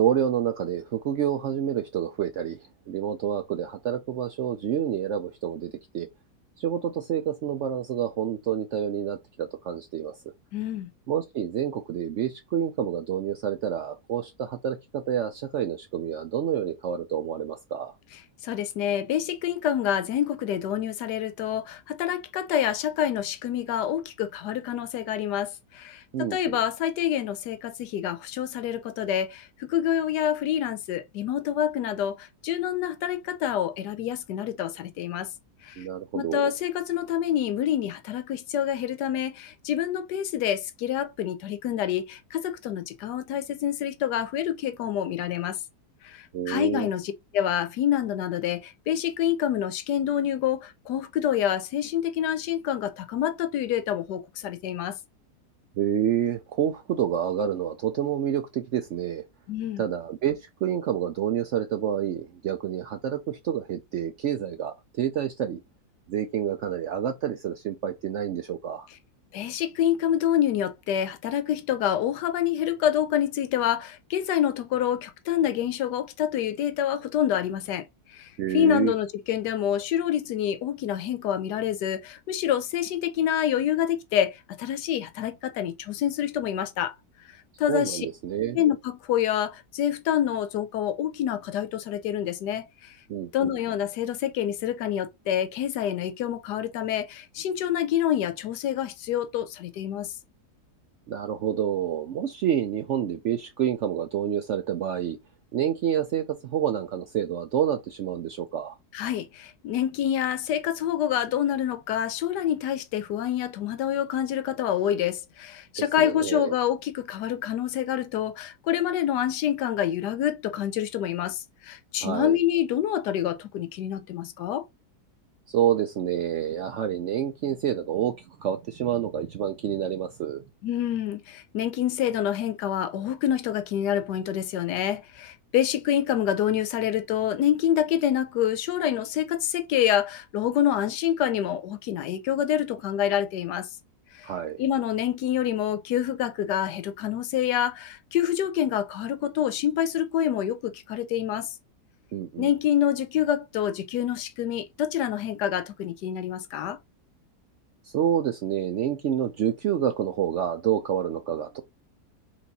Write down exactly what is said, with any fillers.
同僚の中で副業を始める人が増えたり、リモートワークで働く場所を自由に選ぶ人も出てきて、仕事と生活のバランスが本当に多様になってきたと感じています。うん。もし全国でベーシックインカムが導入されたら、こうした働き方や社会の仕組みはどのように変わると思われますか？そうですね。ベーシックインカムが全国で導入されると、働き方や社会の仕組みが大きく変わる可能性があります。うん。例えば、最低限の生活費が保障されることで、副業やフリーランス、リモートワークなど、柔軟な働き方を選びやすくなるとされています。なるほまた、ど。生活のために無理に働く必要が減るため、自分のペースでスキルアップに取り組んだり、家族との時間を大切にする人が増える傾向も見られます。へえ。海外の事例では、フィンランドなどでベーシックインカムの試験導入後、幸福度や精神的な安心感が高まったというデータも報告されています。へえ、幸福度が上がるのはとても魅力的ですね。うん。ただ、ベーシックインカムが導入された場合、逆に働く人が減って経済が停滞したり、税金がかなり上がったりする心配ってないんでしょうか？ベーシックインカム導入によって働く人が大幅に減るかどうかについては、現在のところ極端な減少が起きたというデータはほとんどありません。へフィンランドえ、の実験でも就労率に大きな変化は見られず、むしろ精神的な余裕ができて、新しい働き方に挑戦する人もいました。たそうなんでだし、すね。資源の確保や税負担の増加は大きな課題とされているんですね。うんうん。どのような制度設計にするかによって経済への影響も変わるため、慎重な議論や調整が必要とされています。なるほど。もし日本でベーシックインカムが導入された場合、年金や生活保護なんかの制度はどうなってしまうんでしょうか？はい。年金や生活保護がどうなるのか、将来に対して不安や戸惑いを感じる方は多いです。社です会保障よね。が大きく変わる可能性があると、これまでの安心感が揺らぐと感じる人もいます。ちなはい。みに、どのあたりが特に気になってますか？そうですね。やはり年金制度が大きく変わってしまうのが一番気になります。うん、年金制度の変化は多くの人が気になるポイントですよね。ベーシックインカムが導入されると、年金だけでなく、将来の生活設計や老後の安心感にも大きな影響が出ると考えられています。はい。今の年金よりも給付額が減る可能性や、給付条件が変わることを心配する声もよく聞かれています。うんうん。年金の受給額と受給の仕組み、どちらの変化が特に気になりますか？そうですね。年金の受給額の方がどう変わるのかがと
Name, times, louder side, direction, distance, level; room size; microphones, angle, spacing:
voice 1, 0.0-2.6 2.9-6.1 6.6-10.2 11.1-17.9 26.1-26.6 35.8-36.5 46.3-46.9 55.8-59.2 59.8-65.6 66.1-68.9 78.4-78.9 87.7-88.6 93.1-93.3 101.1-105.2 105.5-108.7 115.7-116.5 122.0-122.4 125.5-130.4 144.2-144.6 152.1-152.5 157.8-161.6, right 10 dB, 70° right, 0.7 m, -28 dB
voice 2, 10.5-10.9 18.4-35.3 35.6-35.8 36.1-45.6 46.0-55.0 59.5-59.8 69.3-86.9 87.6-88.1 88.5-93.0 93.3-100.1 108.9-124.6 130.6-143.7 144.1-144.3 144.6-151.5 152.4-156.8, left 10 dB, 85° left, 1.2 m, -27 dB
4.4 x 2.7 x 4.0 m
omnidirectional pair, 1.7 m